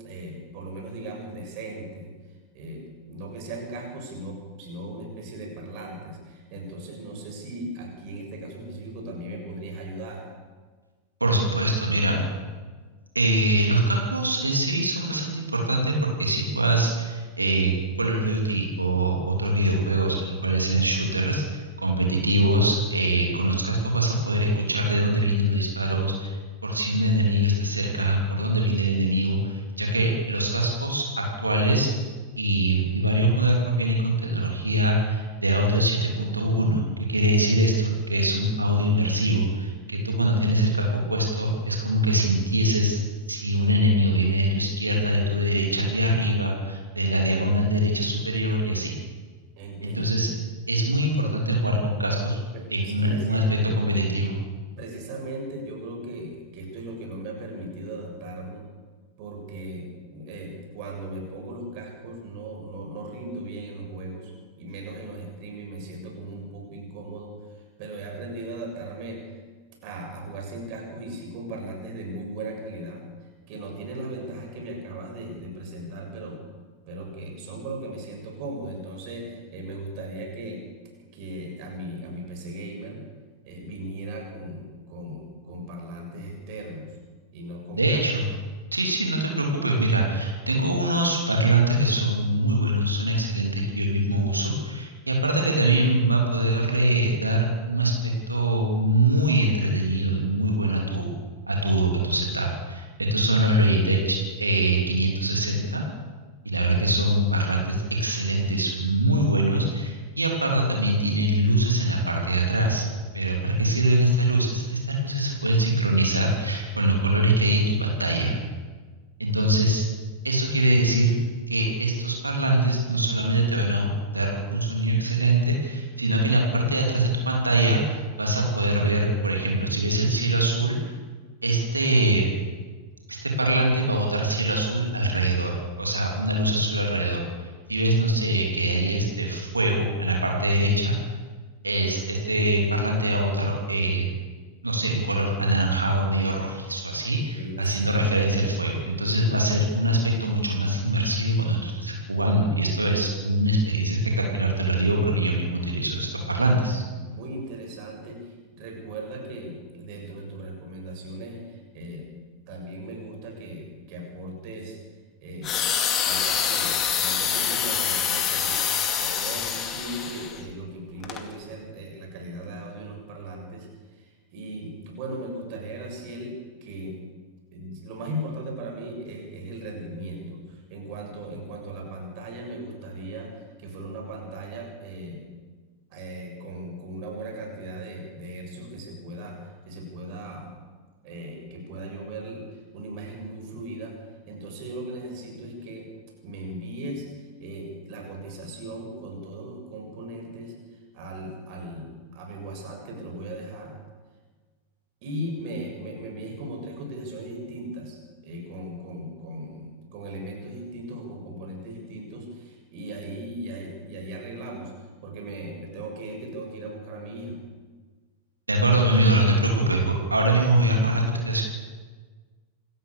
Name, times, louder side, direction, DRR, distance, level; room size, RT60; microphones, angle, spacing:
voice 1, 0.0-2.1 2.5-10.3 49.6-50.4 51.0-51.4 52.5-53.8 54.8-58.7 59.2-69.4 69.8-76.4 76.9-80.6 81.1-83.1 83.4-86.9 87.3-88.0 147.0-148.1 149.3-149.5 156.8-162.1 162.5-164.8 165.2-165.6 166.0-177.0 177.5-185.3 185.9-190.5 191.0-194.0 194.3-195.9 196.2-203.8 205.0-208.0 208.2-214.7 215.0-217.4, right 1 dB, 45° right, 1 dB, 7.1 m, -37 dB
voice 2, 11.2-12.2 13.2-26.4 26.6-31.9 32.4-43.0 43.3-48.9 49.8-50.3 50.7-52.4 52.7-54.4 87.8-88.3 88.7-101.2 101.5-105.8 106.5-112.9 113.1-118.4 119.2-119.9 120.2-121.1 121.5-131.0 131.4-132.2 133.1-141.2 141.6-144.1 144.6-156.8 218.5-221.4, right 1 dB, 80° right, 1 dB, 3.3 m, -23 dB
sound 1, 165.4-170.4 171.0-171.2, left 8 dB, 30° left, 2.5 m, -26 dB
27.5 x 13.5 x 6.9 m, 1.4 s
figure-of-eight pair, 90°, 0 cm